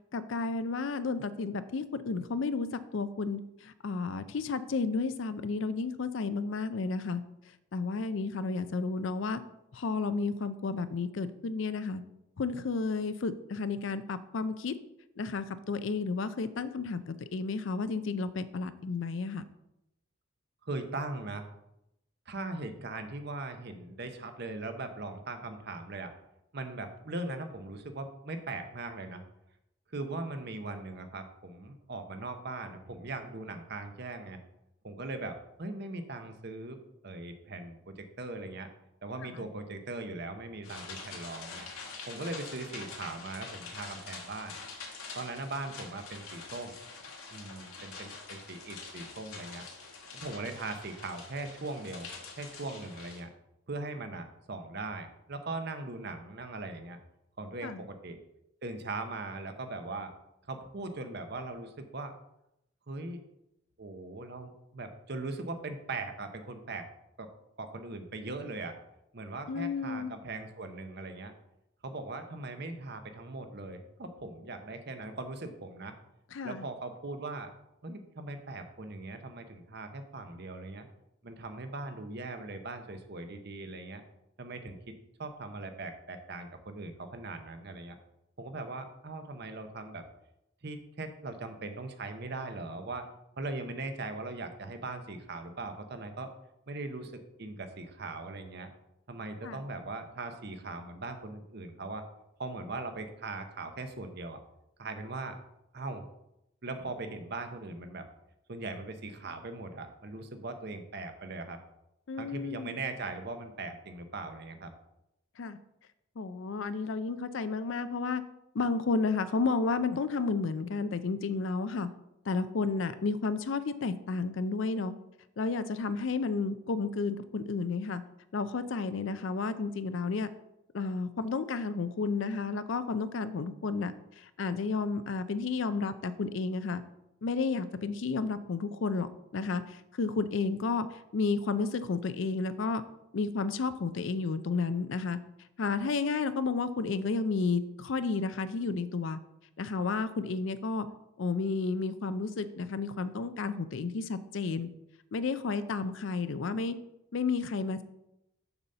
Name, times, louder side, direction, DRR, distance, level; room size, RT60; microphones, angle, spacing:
voice 1, 0.1-7.2 7.7-9.4 9.7-12.0 12.4-14.7 15.2-19.5 57.6-57.8 69.5-70.1 76.3-76.7 99.4-99.6 112.1-112.8 115.4-115.6 116.2-118.2 118.5-121.9 122.3-124.9 125.4-128.0 128.3-130.3 130.7-136.8 137.2-142.8 143.1-145.2 145.6-149.2 149.6-150.9 151.2-154.7 155.1-156.8 157.1-157.8, left 4 dB, 65° left, 13 dB, 0.4 m, -32 dB
voice 2, 20.6-21.5 22.3-26.1 26.5-29.2 29.9-34.4 34.8-36.8 37.0-38.7 39.0-41.7 42.1-44.5 45.1-46.8 47.3-49.7 50.1-52.1 52.4-53.3 53.7-57.0 57.4-58.2 58.6-60.1 60.5-62.1 62.9-63.2 63.8-66.9 67.2-67.3 67.6-68.8 69.1-71.3 71.8-75.9 76.4-77.5 77.8-80.9 81.2-84.0 84.4-84.8 85.2-88.0 88.4-90.0 90.6-93.1 93.4-96.3 96.7-98.7 99.1-102.0 102.4-104.4 104.8-105.4 105.7-106.0 106.6-108.1 108.5-111.6 112.2-114.7, right 2 dB, 50° right, 7 dB, 0.8 m, -40 dB
sound 1, 40.6-53.2, left 4 dB, 90° left, 1.9 m, -45 dB
6.9 x 4.1 x 6.5 m, 0.85 s
head